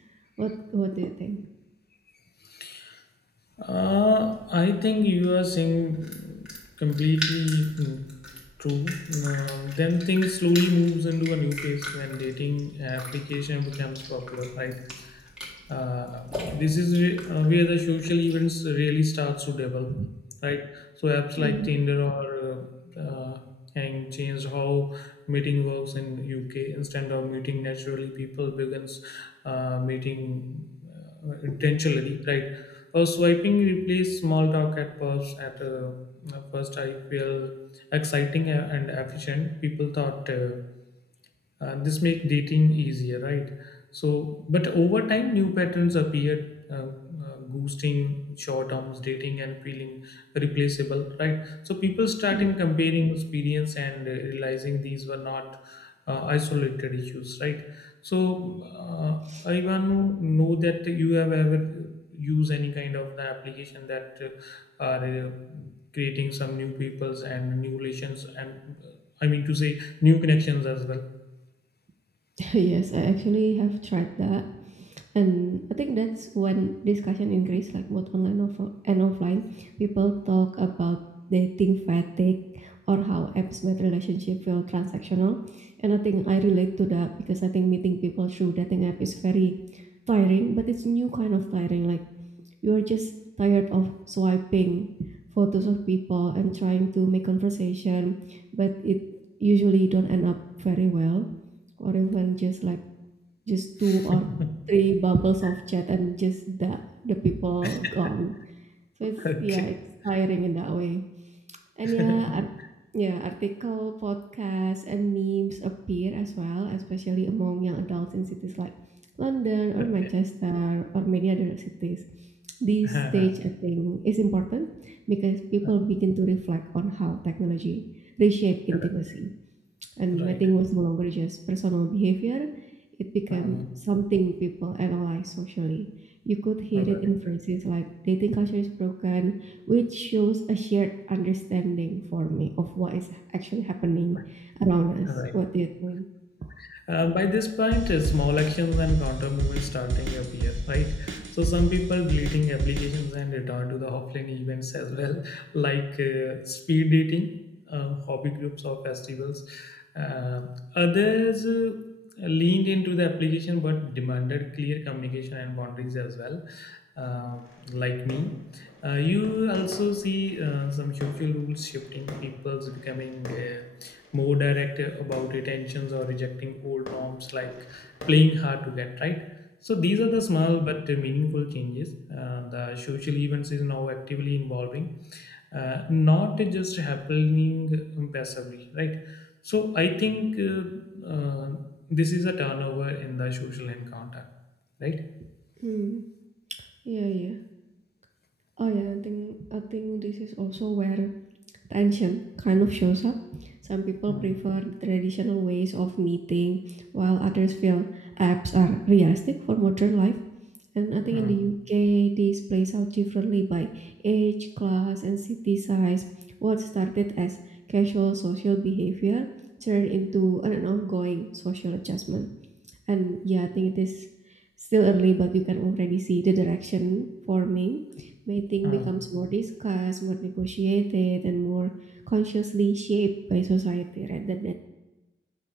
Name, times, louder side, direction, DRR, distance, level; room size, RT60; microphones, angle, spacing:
voice 1, 0.4-1.4 19.9-20.1 21.4-21.7 31.5-31.6 52.3-52.5 59.3-59.4 72.4-81.0 81.3-92.0 92.6-93.1 93.4-94.9 95.4-99.0 99.4-101.2 101.8-102.8 103.5-104.3 104.7-106.8 107.0-108.3 109.0-109.7 110.0-111.0 111.8-112.5 112.9-118.7 119.2-122.0 122.6-127.8 128.2-129.3 130.0-132.5 133.1-135.9 136.3-146.1 146.4-146.5 180.0-180.2 195.6-196.0 196.9-197.4 198.6-201.1 201.7-203.1 203.4-210.2 210.7-216.0 216.4-219.3 219.6-222.3 222.9-224.4 224.7-231.7 232.1-234.5, right 4 dB, 35° right, 6 dB, 0.5 m, -25 dB
voice 2, 2.5-3.0 3.6-6.5 6.8-8.1 8.6-15.2 15.7-19.9 20.4-22.7 23.0-40.6 41.6-71.1 103.8-104.5 107.6-107.9 109.2-109.7 111.8-112.4 122.8-123.3 125.6-125.7 128.7-128.9 130.1-130.4 133.3-133.7 136.7-137.1 145.1-145.3 146.6-157.3 157.7-161.8 162.2-179.2 179.6-191.6 191.9-194.3 194.8-195.0 204.1-204.4 211.1-211.4 228.6-228.9, left 4 dB, 50° left, 9 dB, 0.7 m, -27 dB
sound 1, 3.7-18.6, left 1 dB, 5° right, 2.4 m, -40 dB
sound 2, 147.7-153.0, right 3 dB, 75° right, 0.8 m, -27 dB
New Year's Eve firework ambience outside in prague, 167.0-178.2, left 2 dB, 85° left, 2.2 m, -45 dB
9.0 x 3.5 x 6.2 m, 1.1 s
wide cardioid pair, 60°, 20 cm